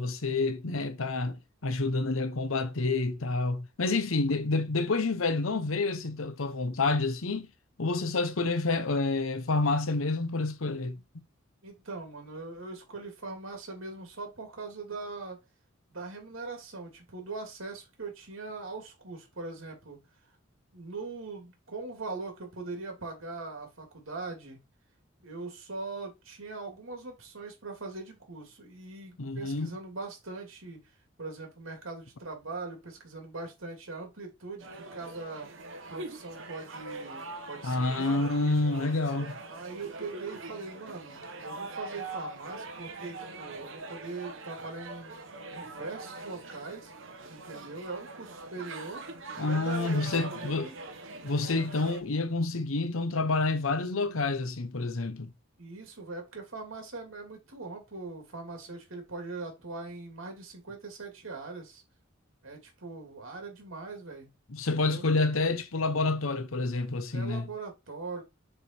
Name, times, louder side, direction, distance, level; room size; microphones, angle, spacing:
voice 1, 0.0-7.5 7.8-11.0 29.2-29.7 37.6-39.4 49.4-50.7 51.2-55.3 64.5-67.5, left 3 dB, 90° left, 0.9 m, -28 dB
voice 2, 11.6-15.4 15.9-20.0 20.7-24.6 25.2-30.9 31.2-35.5 35.9-38.2 39.5-46.9 47.3-49.0 49.5-50.8 55.6-61.8 62.4-64.3 64.7-65.1 67.1-68.2, right 3 dB, 85° right, 2.4 m, -41 dB
sound 1, 34.6-52.0, right 2 dB, 65° right, 1.1 m, -42 dB
6.8 x 3.5 x 4.4 m
head